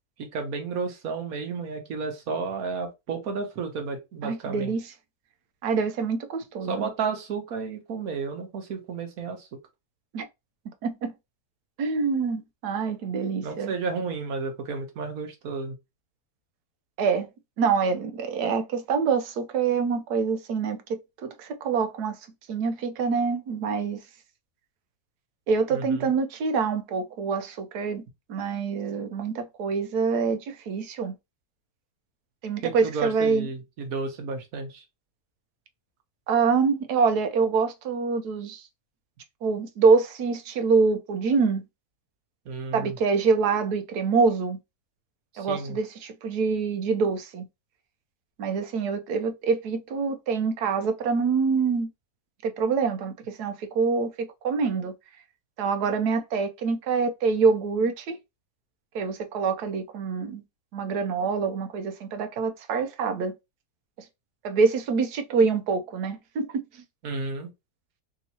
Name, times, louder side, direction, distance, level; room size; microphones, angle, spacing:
voice 1, 0.2-4.7 6.7-9.5 13.4-15.7 25.7-26.1 32.6-34.8 42.4-43.0 45.3-45.8 67.0-67.5, right 4 dB, 65° right, 1.5 m, -32 dB
voice 2, 4.2-4.8 5.6-6.9 10.1-10.3 10.8-11.1 11.8-13.7 17.0-17.3 17.6-22.1 22.5-24.0 25.5-28.0 28.3-31.1 32.4-33.5 36.3-38.6 39.4-41.6 42.7-44.6 45.4-47.4 48.4-51.9 52.4-54.9 55.6-58.2 58.9-60.4 60.7-63.3 64.4-66.6, right 5 dB, 85° right, 1.3 m, -25 dB
3.6 x 2.8 x 4.2 m
omnidirectional pair, 1.6 m